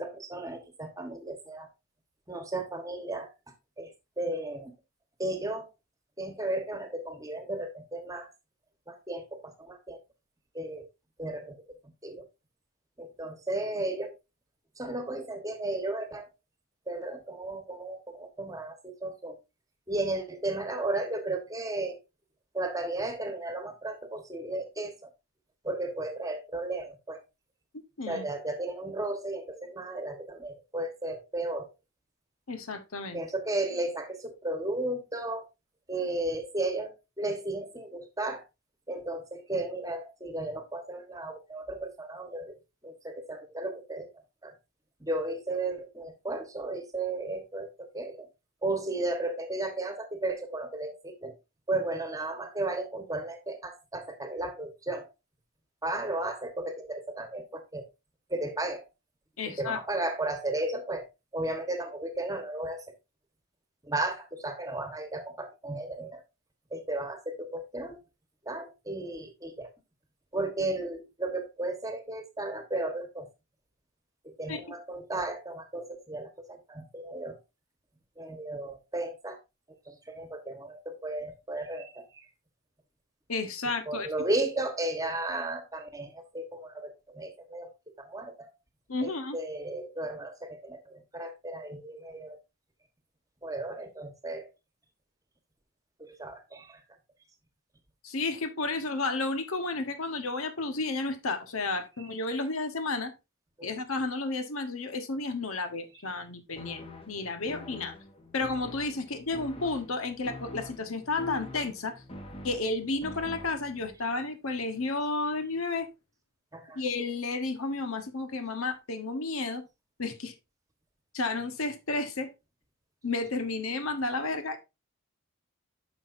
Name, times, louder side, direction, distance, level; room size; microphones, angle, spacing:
voice 1, 0.0-1.7 2.3-3.3 3.8-4.7 5.2-5.7 6.2-8.3 8.9-10.0 10.5-10.9 11.2-11.6 12.0-12.2 13.0-14.1 14.8-16.3 16.9-19.4 19.9-22.0 22.5-25.1 25.6-27.2 28.1-31.7 33.1-35.4 35.9-38.4 38.9-42.6 42.8-44.1 44.4-44.5 45.0-48.3 48.6-51.3 51.7-55.1 55.8-57.8 58.3-58.8 59.4-61.1 61.3-62.8 63.8-66.2 66.7-68.0 68.4-69.7 70.3-73.3 74.2-77.4 78.2-79.4 79.9-82.2 83.9-87.7 88.0-88.5 89.0-92.4 93.4-94.5 96.0-96.8 103.6-103.7 116.5-116.8, right 2 dB, 15° right, 1.3 m, -34 dB
voice 2, 32.5-33.2 59.4-59.8 74.5-74.6 83.3-84.1 88.9-89.4 98.0-103.1 103.6-106.8 107.1-107.9 108.3-112.0 112.4-115.9 116.8-119.6 120.0-120.3 121.1-122.3 123.0-124.6, left 3 dB, 80° left, 1.1 m, -32 dB
sound 1, 106.6-113.9, left 1 dB, 25° left, 1.1 m, -45 dB
10.0 x 6.1 x 2.6 m
head